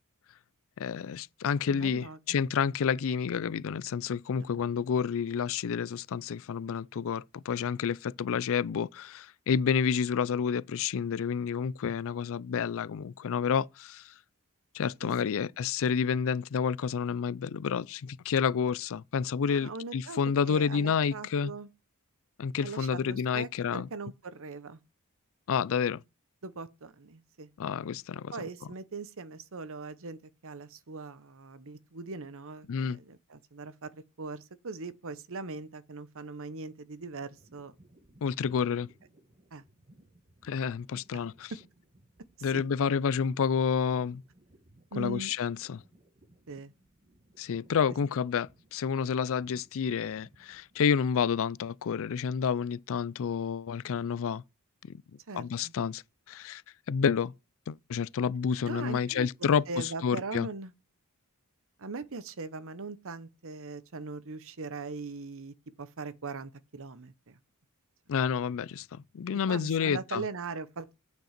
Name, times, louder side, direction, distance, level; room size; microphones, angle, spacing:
voice 1, 0.8-14.1 14.7-21.5 22.4-23.9 25.5-26.0 27.6-28.3 32.7-33.0 38.2-38.9 40.4-41.5 42.4-44.2 45.0-45.8 47.4-54.4 54.9-55.0 55.3-56.6 56.9-57.3 57.7-60.5 68.1-70.2, left 6 dB, 65° left, 0.4 m, -29 dB
voice 2, 1.7-2.4 4.4-4.5 15.0-15.4 19.5-20.2 20.5-21.7 22.6-24.8 26.4-27.5 28.3-37.7 39.5-39.6 41.1-41.2 42.5-42.6 44.9-45.3 46.5-46.7 55.3-55.7 58.7-59.3 59.7-60.7 61.8-67.4 69.5-70.9, right 3 dB, 65° right, 0.9 m, -40 dB
sound 1, 37.0-52.1, right 1 dB, 30° right, 1.3 m, -62 dB
9.1 x 5.3 x 5.8 m
head